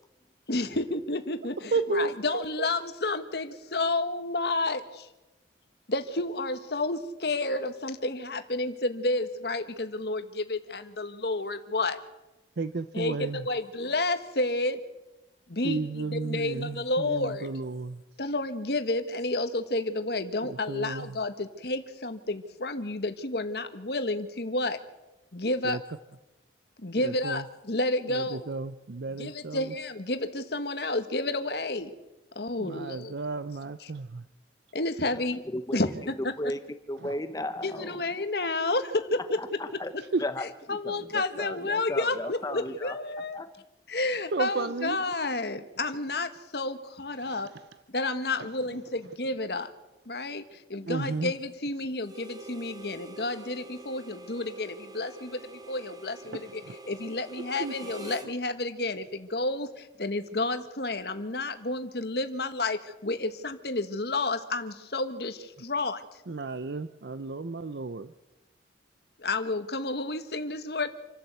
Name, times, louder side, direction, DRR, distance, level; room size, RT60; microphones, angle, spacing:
voice 1, 0.5-5.1 5.9-12.0 12.9-14.8 15.5-17.5 18.2-24.8 25.3-25.8 26.8-28.5 29.2-31.9 32.3-33.1 34.7-35.4 35.7-36.3 37.6-39.4 40.7-43.4 43.9-47.5 47.9-49.7 50.0-56.4 56.9-66.0 69.2-70.9, left 2 dB, 60° left, 9 dB, 1.5 m, -30 dB
voice 2, 1.7-2.7 12.6-13.5 15.6-18.0 20.4-21.2 25.6-25.8 27.0-27.4 28.1-29.7 32.6-34.3 37.0-37.2 40.0-40.2 44.0-45.0 47.2-47.6 48.4-48.5 50.9-51.3 56.3-56.8 57.6-57.7 66.3-68.1, right 3 dB, 65° right, 12 dB, 0.6 m, -33 dB
voice 3, 35.5-35.9 36.4-36.6 36.9-38.0 39.4-39.9 40.2-43.0 43.3-43.5, left 1 dB, 20° left, 9 dB, 0.9 m, -35 dB
Harmonica, 52.0-58.3, right 1 dB, 20° right, 1.7 m, -46 dB
28.0 x 11.5 x 8.2 m, 1.0 s
head